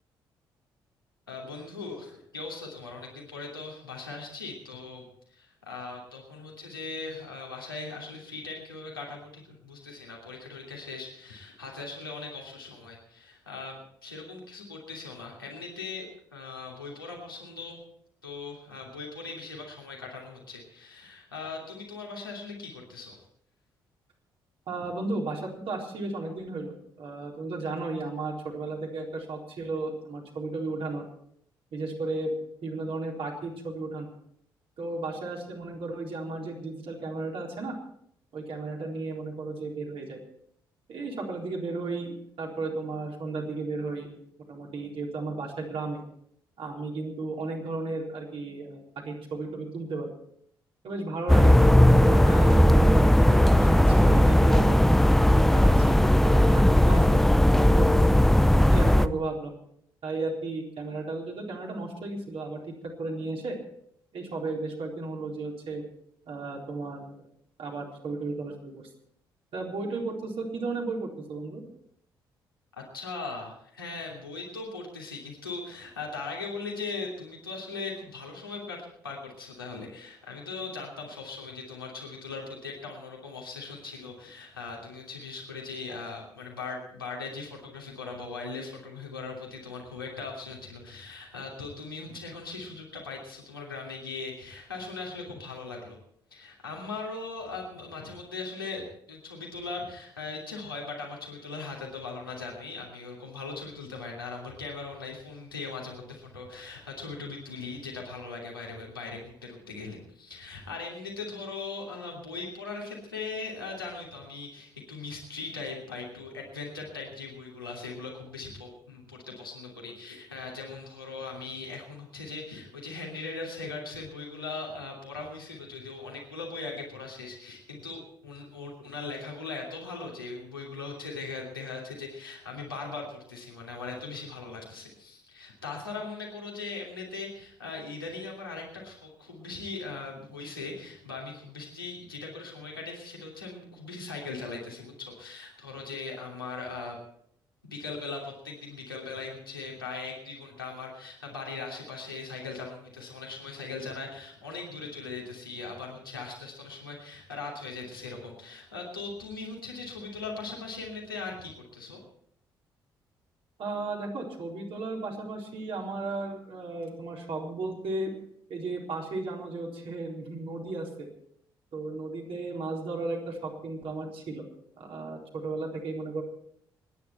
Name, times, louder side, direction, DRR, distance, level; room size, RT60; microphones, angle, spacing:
voice 1, 1.3-5.0 5.3-17.8 18.2-23.3 72.8-96.0 96.3-147.0 147.6-162.0, left 4 dB, 85° left, -2 dB, 2.9 m, -39 dB
voice 2, 24.7-31.1 31.7-32.3 32.6-34.1 34.8-37.8 38.3-40.2 40.9-44.1 44.5-46.0 46.6-50.1 50.8-54.8 55.3-58.0 58.5-59.6 60.0-62.6 63.0-63.6 64.1-65.8 66.3-67.3 67.6-68.8 69.5-71.6 163.6-168.1 168.5-171.1 171.7-174.5 174.8-176.2, right 3 dB, 50° right, -1 dB, 4.0 m, -34 dB
sound 1, 51.3-59.1, left 1 dB, 5° left, 0.7 m, -18 dB
27.5 x 10.5 x 4.4 m, 0.70 s
figure-of-eight pair, 45°, 12 cm